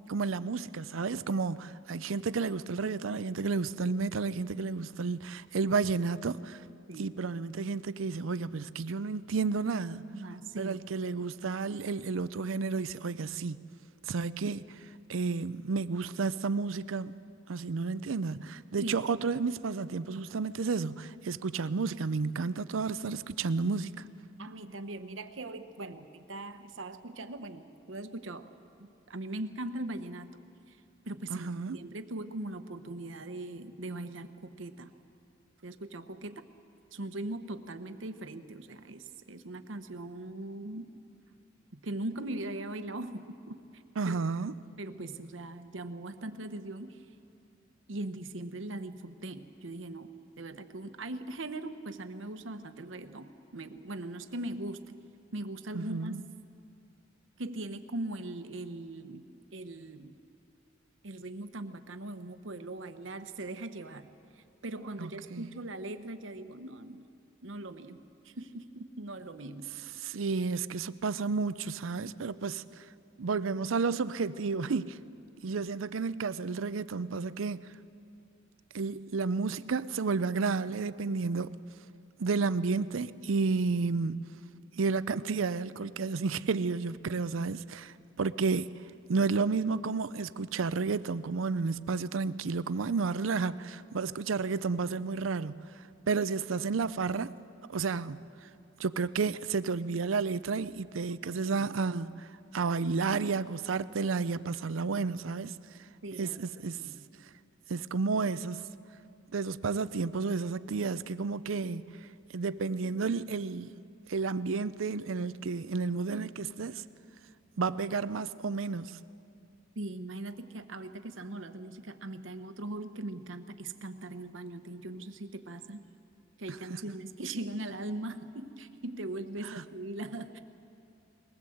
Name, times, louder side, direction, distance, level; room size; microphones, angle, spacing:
voice 1, 0.1-6.6 7.0-10.0 10.6-13.6 14.1-14.6 15.1-17.1 17.5-23.9 31.3-31.8 44.0-44.7 55.7-56.2 65.0-65.5 70.0-72.6 73.2-75.0 75.4-77.6 78.7-81.6 82.2-84.2 84.8-88.7 89.1-95.6 96.1-97.3 97.7-98.2 98.8-102.3 102.5-105.6 106.2-106.8 107.7-108.6 109.3-111.9 112.3-113.7 114.1-116.8 117.6-119.0, right 4 dB, 90° right, 0.5 m, -31 dB
voice 2, 10.1-10.8 18.8-19.0 24.4-28.5 28.8-30.3 30.7-30.8 31.1-34.9 35.6-36.4 36.9-40.9 41.7-44.1 44.8-47.1 47.9-54.9 55.3-56.2 57.4-59.2 59.5-60.2 61.0-64.1 64.3-67.0 67.4-69.7 101.2-101.7 106.0-106.4 106.8-107.0 119.7-125.8 126.4-130.4, right 2 dB, 70° right, 1.0 m, -40 dB
21.0 x 19.0 x 7.8 m
head